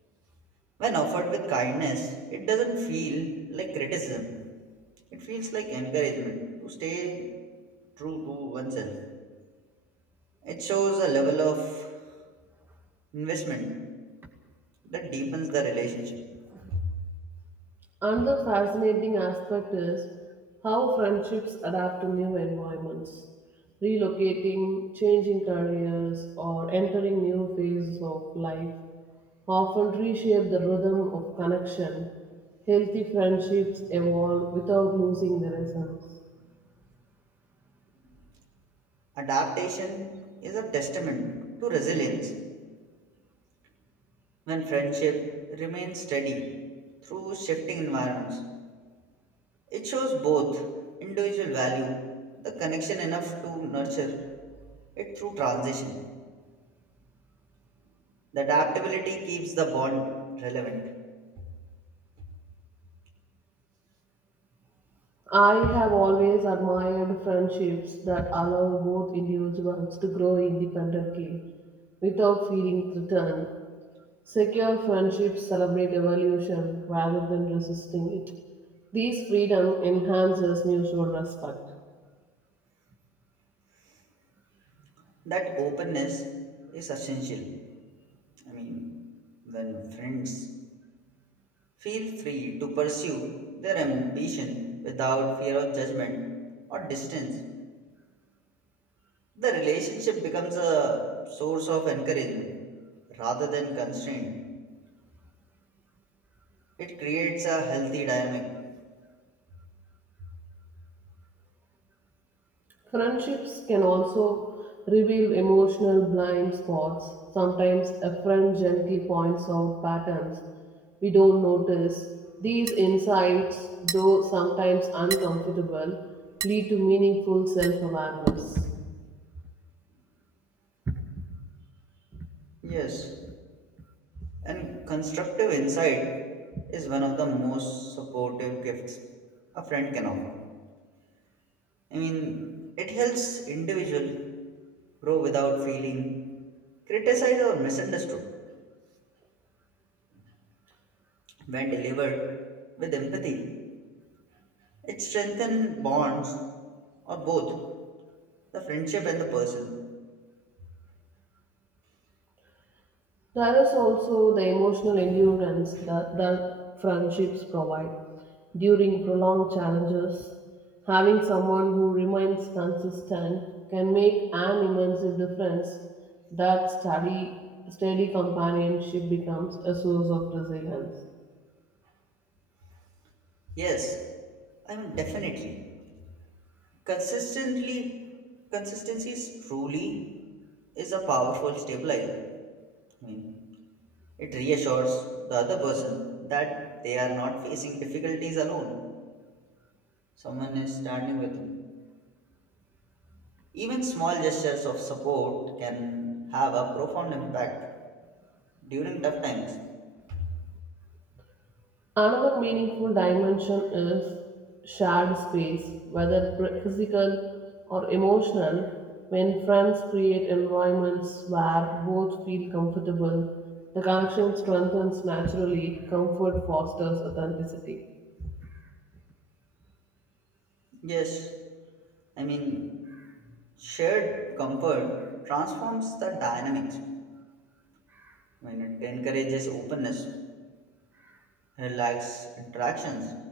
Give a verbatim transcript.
When offered with kindness, it doesn't feel like criticism. It feels like encouragement to stay true to oneself. It shows a level of investment that deepens the relationship. Another fascinating aspect is how friendships adapt to new environments. Relocating, changing careers, or entering new phases of life often reshape the rhythm of connection. Healthy friendships evolve without losing their essence. Adaptation is a testament to resilience. When friendship remains steady through shifting environments, it shows both individual value, the connection enough to nurture it through transition. The adaptability keeps the bond relevant. I have always admired friendships that allow both individuals to grow independently without feeling threatened. Secure friendships celebrate evolution rather than resisting it. This freedom enhances mutual respect. That openness is essential. I mean, when friends feel free to pursue their ambition without fear of judgment or distance, the relationship becomes a source of encouragement rather than constraint. It creates a healthy dynamic. Friendships can also reveal emotional blind spots. Sometimes a friend gently points out patterns we don't notice. These insights, though sometimes uncomfortable, lead to meaningful self awareness. Yes, and constructive insight is one of the most supportive gifts a friend can offer. I mean, it helps individual grow without feeling criticized or misunderstood. When delivered with empathy, it strengthens bonds or both the friendship and the person. There is also the emotional endurance that, that friendships provide. During prolonged challenges, having someone who remains consistent can make an immense difference. That steady, steady companionship becomes a source of resilience. Yes, I mean definitely. Consistently, consistency is truly is a powerful stabilizer. I mean, it reassures the other person that they are not facing difficulties alone. Someone is standing with them. Even small gestures of support can have a profound impact during tough times. Another meaningful dimension is shared space, whether pr- physical or emotional. When friends create environments where both feel comfortable, the connection strengthens naturally, comfort fosters authenticity. Yes, I mean, shared comfort transforms the dynamics when it encourages openness, relaxed interactions,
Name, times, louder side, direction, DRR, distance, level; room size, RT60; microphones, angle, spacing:
voice 1, 0.8-4.3 5.1-7.3 8.0-8.9 10.4-12.0 13.1-13.8 14.8-16.2 16.7-16.8 39.2-41.3 41.6-42.3 44.5-46.5 47.1-48.4 49.7-50.6 51.0-52.0 52.4-54.2 55.0-56.0 58.3-60.9 85.2-86.3 86.7-87.6 88.4-88.9 89.5-90.5 91.8-93.3 93.6-96.3 96.7-97.4 99.4-102.6 103.1-104.4 106.8-108.5 132.6-133.1 134.4-136.2 136.7-139.0 139.5-140.2 141.9-142.5 142.8-144.2 145.0-146.2 146.9-148.3 151.4-152.3 152.8-153.5 154.8-156.4 157.1-157.6 158.5-159.8 183.6-184.0 184.7-185.6 186.9-188.0 188.5-190.1 190.8-192.2 193.0-193.3 194.2-198.8 200.2-201.5 203.5-207.6 208.6-209.5 210.1-210.2 230.8-231.3 232.2-232.7 233.6-235.0 235.2-236.8 238.4-240.1 241.6-243.1, right 4 dB, 60° right, 3 dB, 5.1 m, -29 dB
voice 2, 18.0-20.1 20.6-23.2 23.8-28.7 29.5-32.1 32.7-36.0 65.3-71.4 72.0-73.5 74.3-78.3 78.9-81.6 112.9-114.5 114.9-120.4 121.0-122.0 122.4-126.0 126.4-128.6 163.3-166.5 166.8-168.0 168.5-170.3 170.9-175.8 176.3-177.3 177.7-180.9 212.0-214.1 214.6-217.3 217.7-218.7 219.1-223.3 223.7-227.8 238.0-238.1, right 3 dB, 25° right, 2 dB, 2.2 m, -25 dB
sound 1, 122.3-128.7, right 7 dB, 40° right, 1.6 m, -34 dB
19.0 x 17.0 x 9.0 m, 1.5 s
hypercardioid pair, 90°, 9 cm